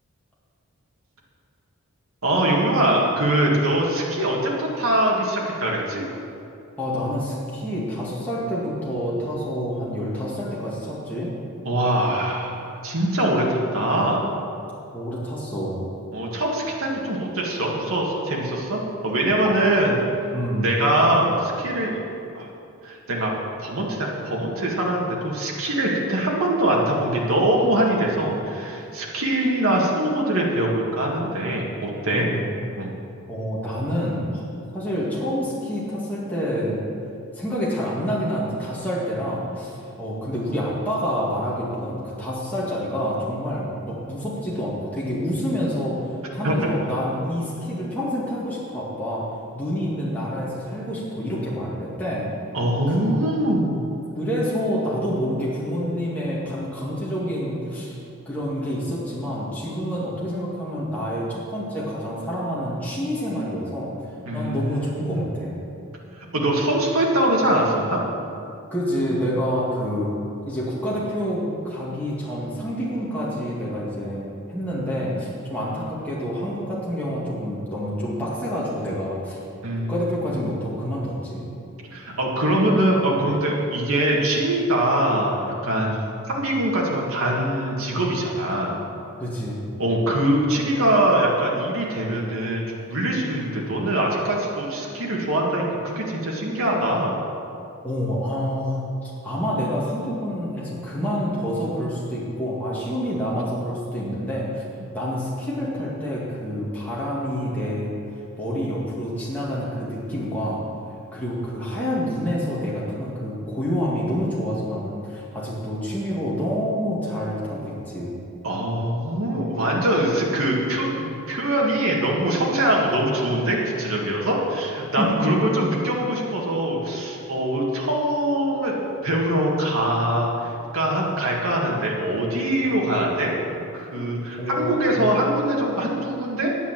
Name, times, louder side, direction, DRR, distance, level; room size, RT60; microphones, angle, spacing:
voice 1, 2.2-6.0 11.7-14.2 16.1-19.9 20.6-22.0 22.3-22.5 22.8-23.3 23.6-32.3 32.8-32.9 46.4-46.7 52.5-53.8 64.3-65.2 66.3-68.0 79.6-80.0 81.9-85.9 86.3-88.8 89.8-92.6 92.9-97.2 118.4-133.3 133.7-136.5, right 1 dB, 80° right, -2 dB, 1.9 m, -23 dB
voice 2, 6.8-11.3 14.9-15.9 19.4-19.5 20.3-20.7 32.1-32.4 33.3-34.4 34.7-36.9 37.3-39.7 40.0-49.2 49.5-52.3 52.9-53.1 54.2-58.0 58.3-63.9 64.3-65.6 68.7-70.2 70.5-79.4 79.9-81.5 85.6-86.0 89.2-89.6 97.8-104.6 104.9-107.9 108.4-110.6 111.1-118.1 125.0-125.3 134.4-135.0, equal, 5° left, -8 dB, 2.2 m, -27 dB
9.9 x 8.2 x 7.5 m, 2.6 s
head